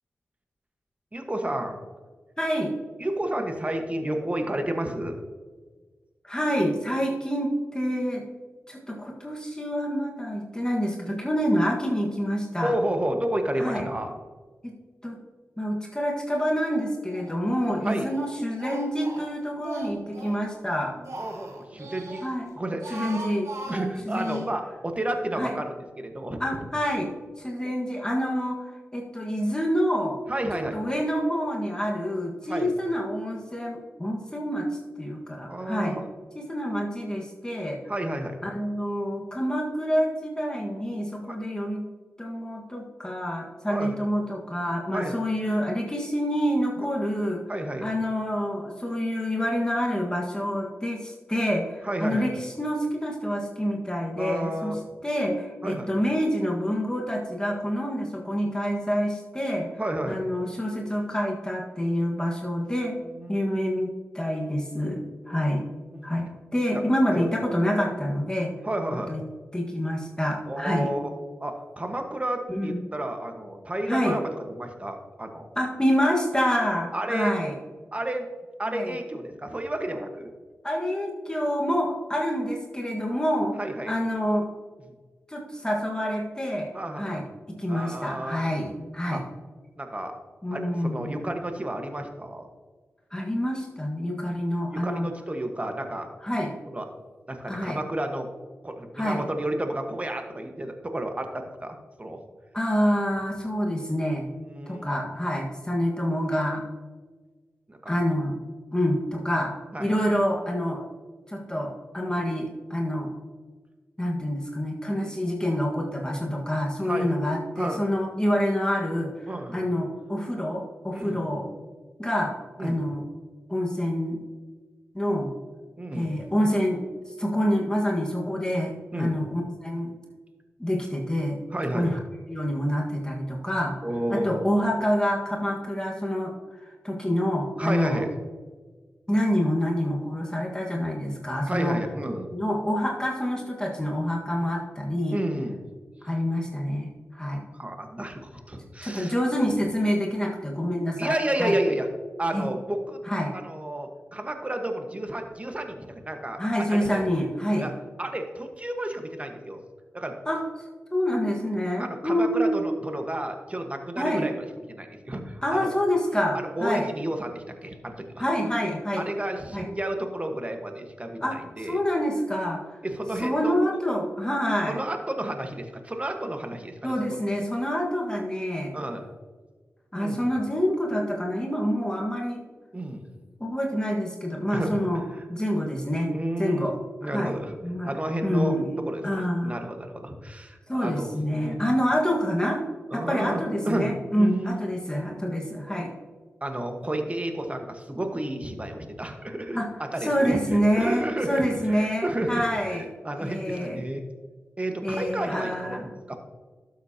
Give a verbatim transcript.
ゆうこさん、はい、ゆうこさんに最近旅行行かれてます？はい、最近って、ちょっと今年はまだ行ってないんですけど、去年の秋に行きました。ほうほうほう、どこ行かれましはい。た？えっと、まあ、うちから近場なんですけれども、伊はい。豆の修善寺というところに行ってきました。ほうほうほう、修善寺。はい。ごめんなさい。修善寺。修あの、ま善寺。あ、お寺っていうのははい。わかるんですけれど。あ、はい。修善寺。あの、えっと、伊豆のはいはいはい。ちょっと上の方にあるはい。小さな温泉、温泉町っていうか、はい。あ小さな町でして、あ、はいはいはい。あの、鎌倉時代にそこは、で頼朝とか、実は、朝とか、まあはい。そういう歴史に残る、はいはい。あの、そういう言われのある場所でして、あの、はいはいはい。歴史の好きな人は好きみたいあで、そしあ、て、はいはい。えっと、明治の文豪たちが好んでそこに滞在して、はいはい。あの、小説を書いたっていう場所で有名みたいです。はい。はい。で、な、今まで行ったことなかったので、はいはいえっと、行っはい。てきました。はい。おー、あ、鎌倉って言っうん。たら、あの、大河はい。ドラマとか見ました？あの、あ、見ました。あれ、はい。あれ、あれはい。影響ですか？そういうわけでもなく。あれ影響もあるんですけれども、はいはい。あの、ちょっと誘われて、はあ、ははい、行きました。あ、あはい。ーあ、はい。なんか、うあれ、その、ゆん。かりの地はありました？ありましたね。ゆかりの、あの、ゆかりの地というか、なんか、はい。その、なんですかね、はい。鎌倉のこのはい。源頼朝がここやとか言ってたところはあったんですか？その、ああ、そうですね。うーん、とか、はい。実朝が、なんか、あの、うん、とか、いはいはい。ろいろ、あの、ちょっと、あまり、あの、なんていうんですかね、悲しい事件が起こった場所とか、そういうはい、のがあって、そはの言われのある、い、はあの、お風呂、おい、うん、風呂が、うん、あの、温泉の、うん、えー温泉、そこに、まさにそこで、うん、あの、温泉できてて、はいはい。そこに入れるようにもなってたりとか、おあと、ー、お墓が鎌倉、その時の、あの、はいはいはい。何人も何人も殺されたじゃないですか。そのはいはいはい。うん、時のお墓、その人たちのお墓もあったり、うん。ありましたね。はい。はあ、なるほど。ちょっと上手に説明できなくてごめんなさい。いやいやいやはい。いやいやいや、あえ、の、僕、あはい。の、鎌倉殿のじゅうさん、じゅうさんにんでしたっけ？なんか、はい、あ、ありました。じゅうさんにん。はい。いや、あれ、途中までしか見てないんですよ。だから、あ、そうなんですね。あの、鎌倉うん。殿、殿がちょうど亡くなるはい。ぐらいまでしか見てないんですよ。ああ、の、そうですか。あの、大はい。泉洋さんでしたっけ？あの時は。はい、はい、はい。あれがはい。死んじゃうところぐらいまでしか見てなあ、いんで、そうなんですか。で、その辺その、の後、はい。その後の話ですか？その後の話ですかね、その、そうですね。その後がね、うん、うあ、そん、の前後だったかな。今もうあんまりうん。覚えてないですけど、まあ、その前後ですうね。前ーん、後。はい。なるほど。あのまあ、う辺のとん。ころですね。ああ、なるほど、なるほど。そうであの、すね。あの後かな。やっぱり後あですね。うー、うん。ん、後です。後です。はい。あの、小池栄子さんがすごくいい芝居をしてたあ、あたりですね。そうですね。そうですね。はい。あの辺ですかえね。えっと、ー、海えー、外は行かれるんあですか？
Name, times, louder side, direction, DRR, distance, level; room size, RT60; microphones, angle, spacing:
voice 1, 1.1-1.8 3.0-5.2 12.6-14.1 17.8-18.1 21.2-22.2 22.5-23.1 23.7-26.6 30.3-30.8 32.5-32.7 35.5-36.1 37.9-38.4 41.3-41.4 43.7-43.9 44.9-45.2 46.8-46.9 47.5-47.9 51.8-52.3 54.2-54.7 55.6-55.9 59.8-60.2 63.1-63.4 65.2-65.5 65.9-66.0 66.7-66.8 67.1-67.3 68.6-69.2 70.5-71.1 71.4-74.2 74.6-75.5 76.9-77.3 77.9-78.2 78.6-80.3 83.6-83.9 86.7-87.2 87.7-88.4 89.1-89.2 89.8-90.1 90.5-92.5 94.7-96.1 96.7-96.9 97.3-98.3 98.6-102.2 104.4-104.9 107.7-107.9 109.7-110.0 114.9-115.1 116.8-117.2 117.5-117.8 119.3-119.6 120.9-121.2 122.6-122.8 125.8-126.2 128.9-129.2 131.5-131.9 133.8-134.4 137.6-138.1 141.5-142.3 145.1-145.6 147.3-149.2 151.0-151.9 152.2-153.0 153.3-156.4 156.7-157.0 157.5-157.7 158.0-159.6 159.9-160.2 161.8-165.7 166.3-168.2 168.9-171.8 172.8-173.5 174.7-176.9 178.7-179.0 180.0-180.3 182.7-183.1 184.5-184.8 185.1-185.2 186.1-186.7 187.0-187.5 187.8-188.6 188.9-189.0 189.4-191.6 192.9-194.6 196.4-204.1 204.6-206.2, right 1 dB, 25° right, 5 dB, 1.4 m, -31 dB
voice 2, 2.4-2.7 6.2-8.2 8.7-12.7 13.6-13.8 14.6-14.8 15.0-15.2 15.6-20.9 22.2-22.5 22.9-23.5 24.1-24.4 25.3-25.6 26.4-30.2 30.5-34.7 35.0-36.0 36.3-37.8 38.4-41.8 42.2-47.4 47.8-54.8 55.0-59.7 60.1-63.0 63.3-65.7 66.0-66.3 66.5-68.5 69.1-69.2 69.5-70.9 72.5-72.8 73.9-74.2 75.5-77.6 78.7-78.9 80.6-83.5 83.9-84.5 85.3-86.7 87.0-89.2 90.4-91.2 93.1-95.1 96.2-96.6 97.5-97.8 98.9-99.2 102.5-104.3 104.7-106.6 107.9-108.3 108.7-110.8 111.3-113.1 114.0-121.5 122.0-123.0 123.5-124.2 124.9-125.3 125.9-129.9 130.6-131.4 131.7-132.0 132.3-133.8 134.1-136.3 136.8-138.0 139.1-141.8 142.3-145.2 146.0-147.4 148.8-151.5 152.3-152.5 153.1-153.3 156.4-157.7 160.2-160.4 160.9-162.6 164.0-164.3 165.4-166.9 168.2-169.1 169.5-169.7 171.2-172.6 173.2-174.8 176.8-178.8 179.9-182.4 183.4-185.0 185.3-186.1 186.4-186.7 187.0-187.3 187.6-187.9 188.2-188.8 189.0-189.6 190.7-192.6 192.9-195.9 199.5-199.7 200.0-202.9 203.2-203.8 204.8-205.8, equal, 15° left, -1 dB, 1.6 m, -27 dB
Speech, 16.6-17.3 17.6-20.4 20.8-22.3 22.7-24.5, right 2 dB, 75° right, 1.2 m, -40 dB
12.0 x 7.3 x 2.9 m, 1.4 s
cardioid pair, 45°, 5 cm